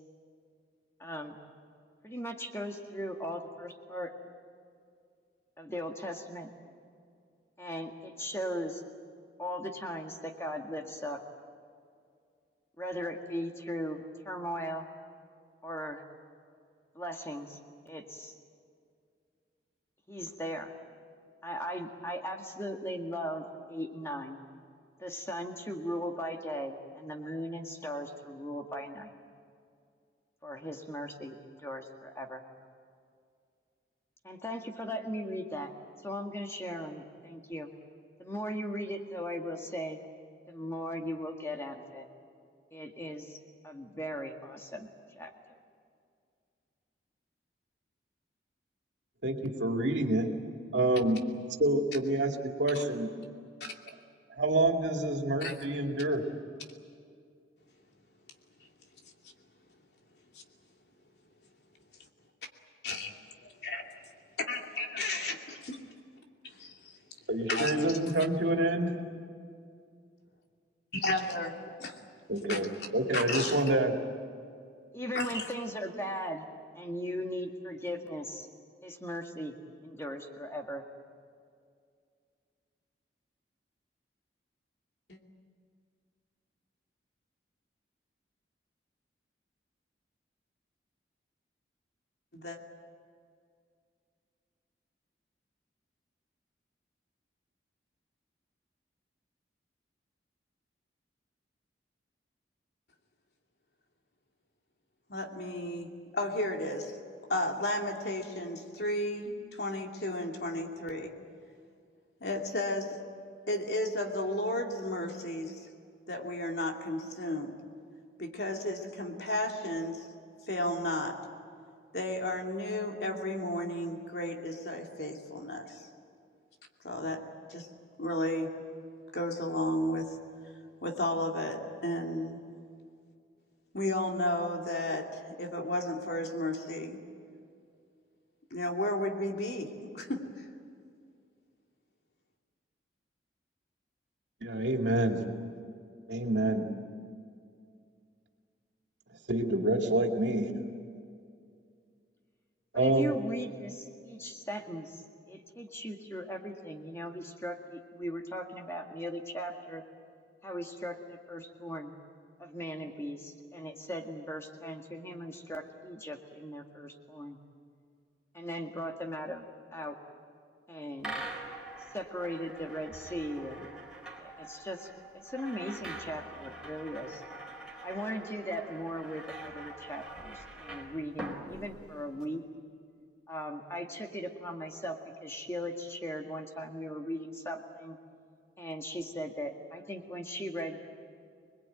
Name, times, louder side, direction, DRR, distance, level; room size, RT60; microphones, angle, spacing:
voice 1, 1.0-1.4 2.0-4.1 5.6-6.5 7.6-8.8 9.4-11.2 12.8-14.9 15.6-16.0 16.9-17.6 17.9-18.3 20.1-20.7 21.4-24.4 25.0-29.1 30.4-32.4 34.2-35.7 36.0-37.7 38.2-40.0 40.5-42.1 42.7-43.4 43.6-44.9 45.2-45.6 74.9-76.5 76.7-78.5 78.8-79.6 79.8-80.8 152.7-159.8 160.4-161.9 162.4-167.4 168.3-169.5 169.7-170.0 170.7-171.2 171.9-173.7 174.2-177.2 177.8-182.4 183.3-188.0 188.6-190.8, equal, 15° left, 3 dB, 1.9 m, -38 dB
voice 2, 49.2-50.3 50.7-51.2 51.6-53.1 54.4-56.2 67.3-69.0 72.3-73.9 144.4-145.3 146.1-146.6 149.3-150.5 152.7-153.1, right 1 dB, 85° right, 3 dB, 2.5 m, -28 dB
voice 3, 64.5-65.8 66.4-67.0 67.5-67.7 70.9-71.9 72.5-72.7 73.1-73.6 75.1-75.5 85.1-85.2 92.3-92.6 105.1-106.9 107.3-111.1 112.2-113.0 113.5-115.6 116.1-117.6 118.2-120.1 120.5-121.2 121.9-125.9 126.8-127.2 127.5-127.7 128.0-128.5 129.1-130.1 130.8-132.4 133.7-137.0 138.5-140.2, left 1 dB, 65° left, 2 dB, 2.7 m, -33 dB
sound 1, 171.0-182.2, right 2 dB, 5° right, 4.1 m, -44 dB
26.0 x 21.0 x 9.1 m, 2.2 s
head